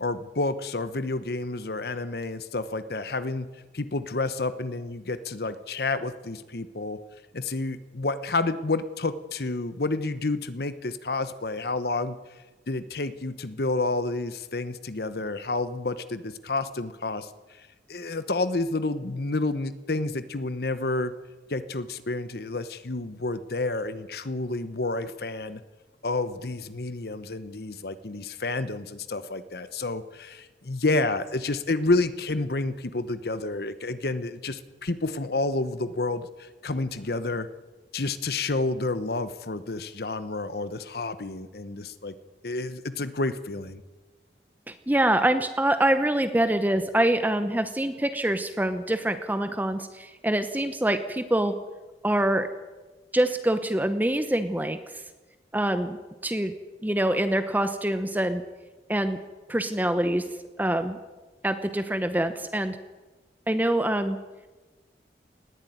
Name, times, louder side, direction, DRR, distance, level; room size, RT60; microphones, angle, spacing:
voice 1, 0.0-3.5 3.7-7.0 7.3-12.2 12.7-21.1 21.5-25.6 26.0-37.5 37.9-42.1 42.4-43.8, left 2 dB, 60° left, 13 dB, 1.0 m, -29 dB
voice 2, 44.7-51.5 52.0-52.5 53.1-55.0 55.5-56.0 56.2-56.5 56.8-58.4 58.9-59.2 59.5-60.3 60.6-61.0 61.4-62.8 63.5-64.2, right 1 dB, 10° right, 9 dB, 0.9 m, -25 dB
19.5 x 15.0 x 9.3 m, 1.2 s
head